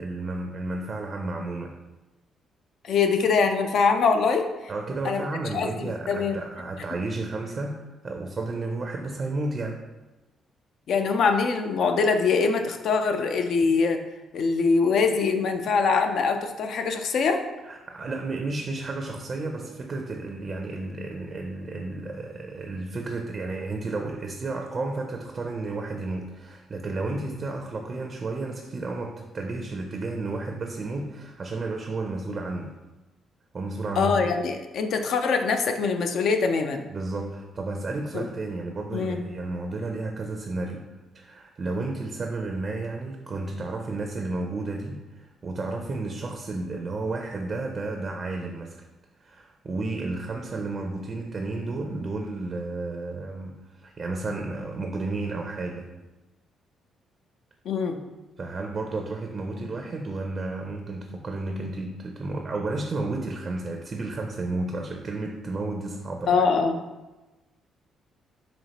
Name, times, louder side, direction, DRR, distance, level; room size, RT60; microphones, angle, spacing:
voice 1, 0.0-1.7 4.7-9.8 17.6-32.7 33.5-34.2 36.9-40.8 41.1-48.8 49.2-55.9 58.4-66.5, right 2 dB, 40° right, 2 dB, 0.4 m, -32 dB
voice 2, 2.8-4.5 5.0-5.3 5.5-6.4 10.9-14.0 14.3-17.4 34.0-36.8 38.1-38.3 38.9-39.2 57.7-58.0 66.3-66.8, left 5 dB, 65° left, 6 dB, 0.4 m, -23 dB
4.2 x 2.8 x 2.9 m, 1.1 s
cardioid pair, 90°, 0 cm